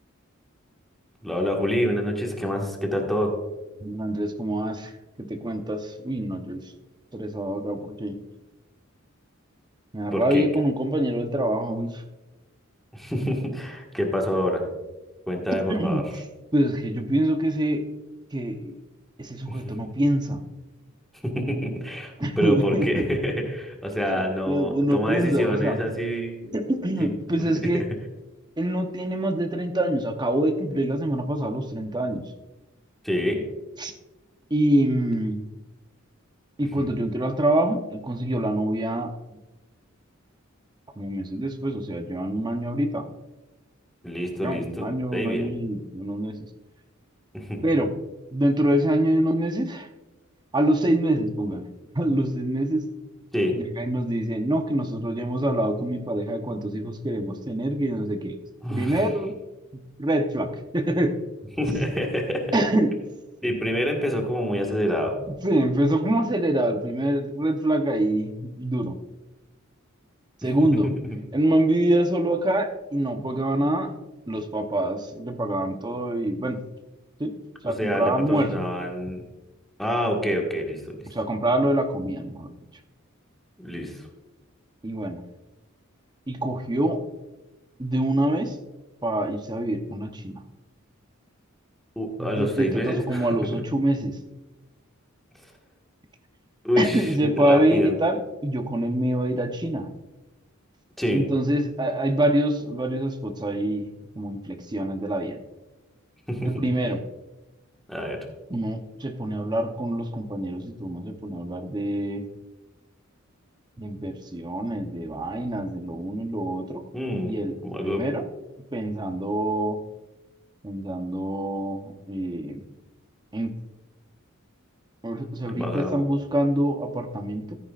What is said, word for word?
Hola, hola Juli, buenas noches, ¿qué más? ¿Qué tal todo? Andrés, ¿cómo vas? ¿Qué te cuentas? Uy, no, yo estresado acá porque me da ¿Por rabia con un qué? compañero de trabajo. Uy. ¿Qué pasó ahora? Cuéntame, por favor. Pues es que yo pienso que ese, que ese sujeto no piensa. ¿Pero por qué? O sea, No, no no toma piensa, o decisiones sea, así. Sí. pues es que él no tiene más de treinta años. Acabo de cumplir la semana pasada los treinta años. Sí. Y, mm, y cuando yo entré al trabajo, él consiguió la novia como meses después, o sea, llevan un año ahorita. Listo, Ya, un listo. año, un año David. y unos meses. Pero dentro de ese año y unos meses, a los seis meses, póngale, a los seis meses, llega Sí. y nos dice, no, que nosotros ya hemos hablado con mi pareja de cuántos hijos queremos tener, que no sé qué. Primer red flag. Sí, primero empezó como muy acelerado. Sí, empezó como acelerado, el primer red flag ahí duro. Segundo, el man vivía solo acá y no pagaba nada, los papás le pagaban todo y bueno, sí, o O sea, sea, le compraba almuerzo. patrocinaban. Ah, ok, ok, listo, O sea, listo. compraba lo de la comida, mejor dicho. Listo. Y bueno, y cogió de una vez para irse a vivir con la China. Uh, a los seis Respecto a eso, meses. como a los ocho meses. Uy, Y se fue a vivir y rápido. tal, y yo con él me iba a ir a China. Sí. Entonces, ha- hay varios, varios spots ahí, como inflexiones de la vida. El primero, A ver. uno se pone a hablar con los compañeros y todo, uno se pone a hablar de, de inversiones, de vainas, de lo uno y lo otro. Y Mm, el como primero, algo. pensando, pensando eh, en, o sea, ahorita están Vamos. buscando apartamento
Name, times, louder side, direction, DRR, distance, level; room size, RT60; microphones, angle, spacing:
voice 1, 1.2-3.3 10.1-10.4 12.9-14.6 15.3-16.0 19.5-19.6 21.2-26.5 27.0-27.5 27.7-27.8 33.0-33.4 36.8-36.9 44.0-44.9 45.1-45.5 47.3-47.6 53.3-53.5 58.6-59.0 61.6-62.6 63.4-65.1 77.8-79.2 79.8-81.0 83.6-84.0 91.9-93.3 93.5-93.6 96.6-97.1 97.4-98.0 101.0-101.2 106.3-106.5 107.9-108.2 116.9-117.3 117.6-118.0 125.4-126.1, equal, ahead, 0 dB, 1.6 m, -27 dB
voice 2, 3.8-4.9 5.2-6.6 7.1-8.2 9.9-12.0 15.7-16.0 16.5-17.9 18.3-18.8 19.2-20.4 22.2-23.0 24.1-25.8 26.5-27.8 28.6-32.2 33.8-33.9 34.5-35.5 36.6-39.1 41.0-43.0 44.4-46.4 47.6-47.9 48.3-49.9 50.5-51.6 51.9-52.9 53.5-58.4 58.7-59.4 59.7-60.5 60.7-61.1 62.5-62.9 65.3-69.0 70.4-70.9 71.3-76.6 77.2-77.3 77.6-78.6 81.1-82.6 84.8-85.2 86.3-87.0 87.8-88.6 89.0-90.4 92.2-94.2 96.8-99.9 101.1-103.9 104.2-105.4 106.4-107.0 108.5-112.3 113.8-116.8 117.3-118.2 118.7-119.8 120.6-122.6 123.3-123.5 125.0-127.6, right 1 dB, 20° right, 6 dB, 0.8 m, -25 dB
14.5 x 9.4 x 2.5 m, 1.1 s
head